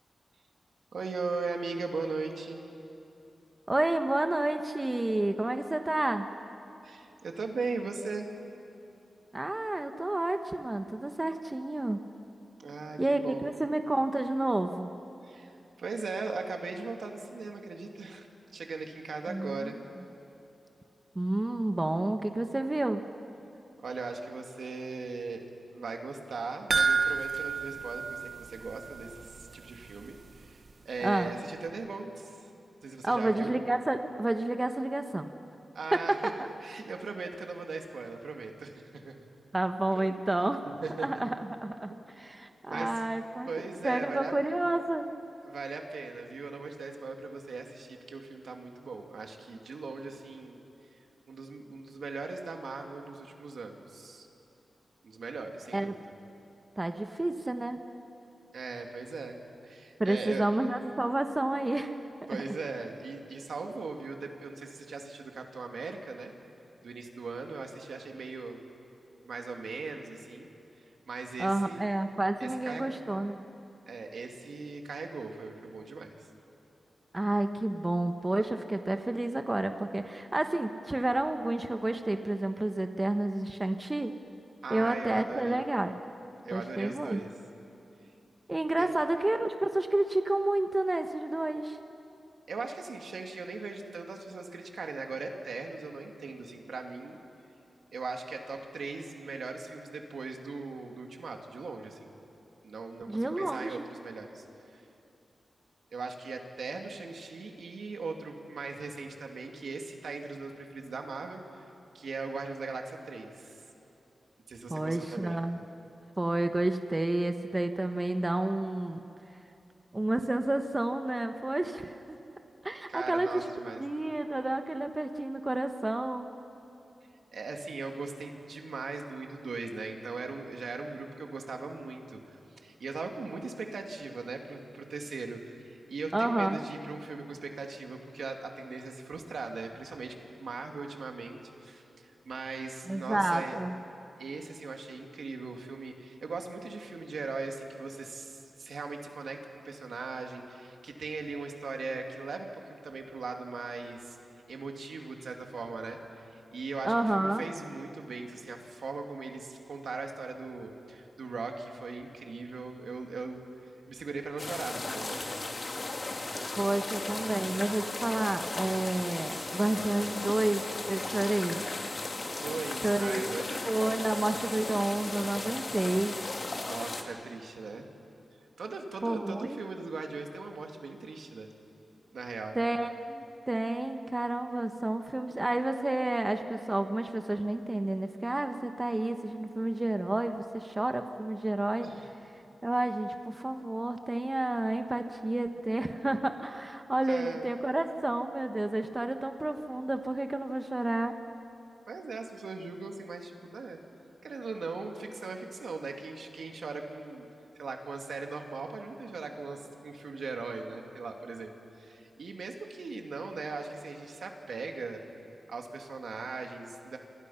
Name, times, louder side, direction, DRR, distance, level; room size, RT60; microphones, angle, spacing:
voice 1, 0.9-2.6 6.8-8.3 12.6-13.5 15.2-15.5 15.8-18.3 18.5-19.8 23.8-25.4 25.7-32.4 32.8-33.5 35.7-36.2 36.6-39.1 39.9-40.2 40.6-41.1 41.9-42.0 42.6-42.9 43.5-44.3 45.4-50.6 51.3-54.3 55.0-56.0 58.5-60.5 62.3-66.3 66.8-68.6 69.2-70.5 71.1-71.9 72.4-72.9 73.9-76.1 84.6-85.6 86.4-87.3 88.8-88.9 92.5-97.2 97.9-102.1 102.6-104.4 104.7-104.9 105.9-111.7 111.9-113.6 114.5-115.4 122.9-123.8 127.3-141.8 142.2-143.6 144.2-149.4 149.6-154.2 154.5-163.4 163.9-165.6 166.3-167.2 172.3-174.1 176.6-177.9 178.6-181.5 182.1-182.6 191.8-192.0 197.1-197.5 201.9-203.8 204.2-207.3 207.6-215.0 215.5-217.0, right 4 dB, 80° right, 3 dB, 2.5 m, -39 dB
voice 2, 3.7-6.3 9.3-12.0 13.0-14.9 19.3-19.7 21.1-23.0 31.0-31.3 33.0-35.3 35.9-36.5 39.5-40.7 41.0-41.4 41.6-43.5 43.8-45.1 55.7-55.9 56.8-57.8 60.0-62.0 62.3-62.4 71.4-73.4 77.1-84.1 84.7-85.9 86.5-87.2 88.5-91.8 103.1-103.8 114.7-115.6 116.2-119.0 119.9-122.2 122.6-123.4 123.8-126.3 136.1-136.7 142.9-143.7 156.8-157.4 166.5-171.6 172.8-173.3 173.6-176.2 179.0-179.6 182.5-191.9 192.6-201.2, right 2 dB, 25° right, 6 dB, 1.2 m, -30 dB
sound 1, 26.7-29.2 29.5-29.6 30.1-30.2, right 5 dB, 60° right, 1.1 m, -29 dB
sound 2, 164.4-177.0, left 2 dB, 45° left, 2.4 m, -36 dB
28.0 x 26.5 x 5.8 m, 2.8 s
cardioid pair, 75°, 0 cm